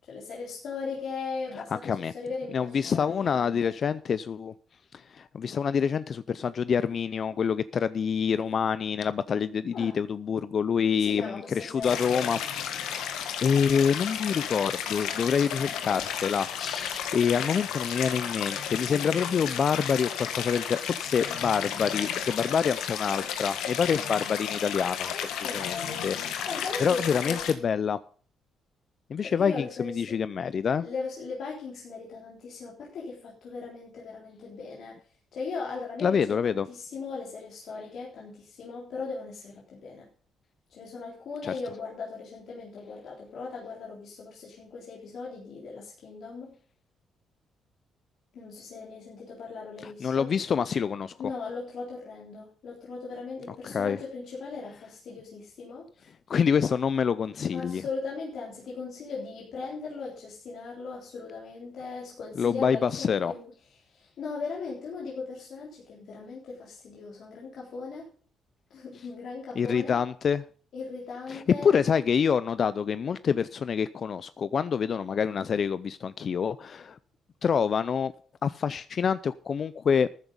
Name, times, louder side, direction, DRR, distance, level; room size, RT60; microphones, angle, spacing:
voice 1, 0.1-3.7 9.7-10.0 11.0-12.0 25.1-26.0 26.5-27.5 29.2-30.2 30.8-35.0 35.3-40.1 40.7-46.5 48.3-50.3 51.2-56.1 57.5-63.4 63.7-68.1 68.7-70.0 70.7-71.8, left 4 dB, 65° left, -4 dB, 3.8 m, -38 dB
voice 2, 2.5-4.5 4.9-12.4 12.7-25.1 25.4-25.7 26.0-26.5 26.8-28.0 29.1-30.9 36.0-36.7 41.4-41.5 49.8-51.1 53.6-54.0 56.3-57.8 62.4-63.3 69.6-70.4 71.3-77.0 77.4-78.1 78.4-80.1, left 7 dB, 50° left, 15 dB, 0.5 m, -27 dB
Stream, 11.8-27.5, left 8 dB, 90° left, 1.7 m, -33 dB
13.5 x 9.5 x 5.2 m, 0.42 s
cardioid pair, 90°, 0 cm